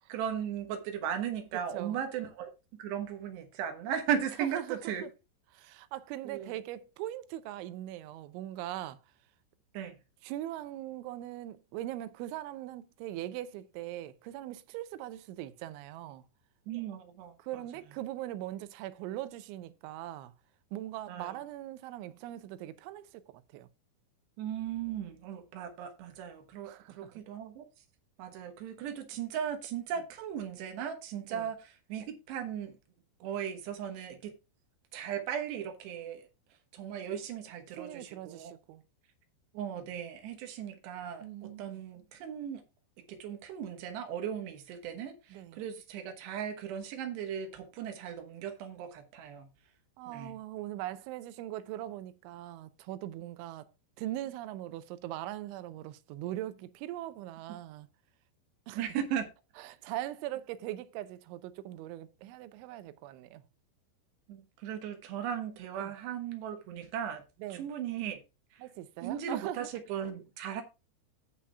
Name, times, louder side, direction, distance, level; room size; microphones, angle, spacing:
voice 1, 0.1-5.0 6.2-6.6 9.7-10.0 16.7-17.6 21.1-21.4 24.4-27.6 28.2-32.8 33.2-34.3 34.9-36.3 36.7-38.5 39.5-42.6 43.1-49.5 50.1-50.4 58.8-59.3 64.3-67.2 67.5-68.2 68.5-68.6 69.0-70.6, right 9 dB, 75° right, 3.2 m, -37 dB
voice 2, 4.4-5.1 5.5-9.0 10.2-16.2 17.4-20.3 20.7-23.7 26.7-27.1 31.3-31.5 37.8-38.8 41.2-41.8 45.3-45.6 50.0-53.7 54.0-57.9 58.7-58.9 59.6-63.4 65.8-65.9 67.4-67.7 68.6-69.7, right 14 dB, 90° right, 3.2 m, -41 dB
17.0 x 5.7 x 2.3 m
omnidirectional pair, 5.3 m